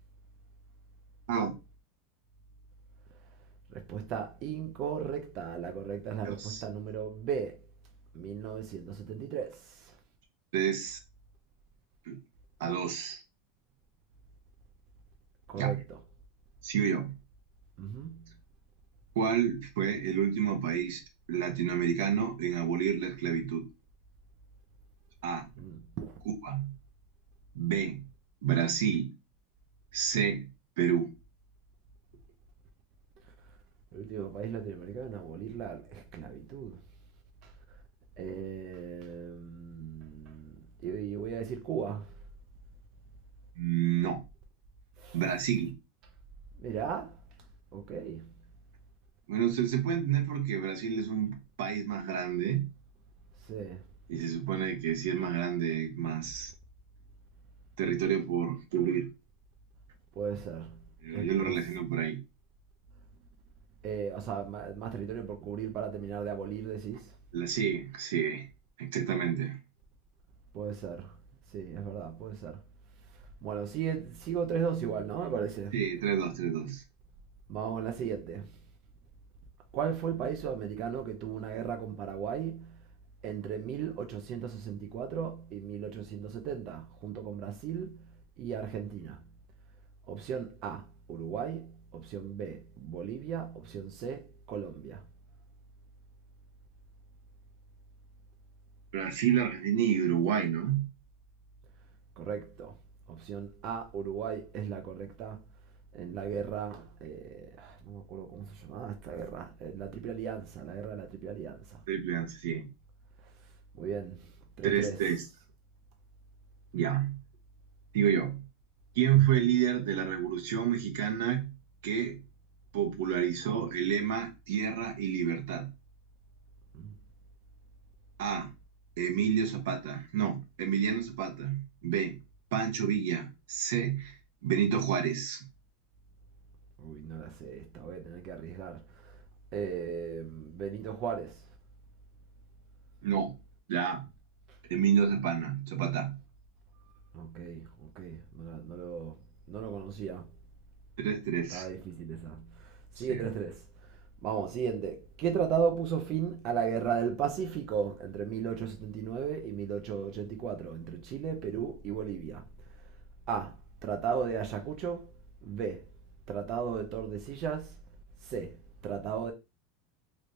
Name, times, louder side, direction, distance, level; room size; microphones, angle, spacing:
voice 1, 3.7-7.6 8.1-10.0 15.5-16.0 17.8-18.3 25.6-26.2 33.9-36.8 37.4-37.8 38.2-42.1 45.0-45.2 46.6-47.2 47.7-48.3 53.4-53.8 60.2-60.8 61.1-61.5 63.8-67.1 70.5-71.2 71.5-72.6 73.4-75.7 77.5-78.6 79.7-82.8 83.2-88.1 88.4-89.2 90.1-95.0 102.2-102.8 103.1-105.4 105.9-111.8 113.2-113.3 113.7-114.3 114.6-115.0 119.1-119.5 126.7-127.0 136.8-139.2 139.5-141.5 144.5-144.6 147.1-149.2 149.5-150.3 151.5-162.4 162.8-162.9 163.3-165.1 165.4-165.9 166.3-167.8 168.2-169.3, right 7 dB, 45° right, 0.5 m, -36 dB
voice 2, 6.2-6.6 10.5-11.0 12.1-12.2 12.6-13.2 15.6-15.8 16.6-17.2 19.2-21.0 21.3-23.7 25.2-25.5 26.3-26.7 27.5-28.1 28.4-29.1 29.9-30.5 30.8-31.1 43.6-44.2 45.1-45.7 49.3-52.7 54.1-56.5 57.8-59.1 61.0-62.2 67.3-68.5 68.8-69.6 75.7-76.8 98.9-100.9 111.9-112.7 114.6-115.2 116.7-117.2 117.9-118.5 119.0-121.5 121.8-122.2 122.7-125.7 128.2-128.5 129.0-132.2 132.5-134.1 134.4-135.4 143.0-143.3 143.7-144.1 144.7-146.2 151.0-151.6 153.1-153.3, right 9 dB, 80° right, 0.8 m, -29 dB
3.2 x 3.1 x 2.6 m
supercardioid pair, 150°, 0 cm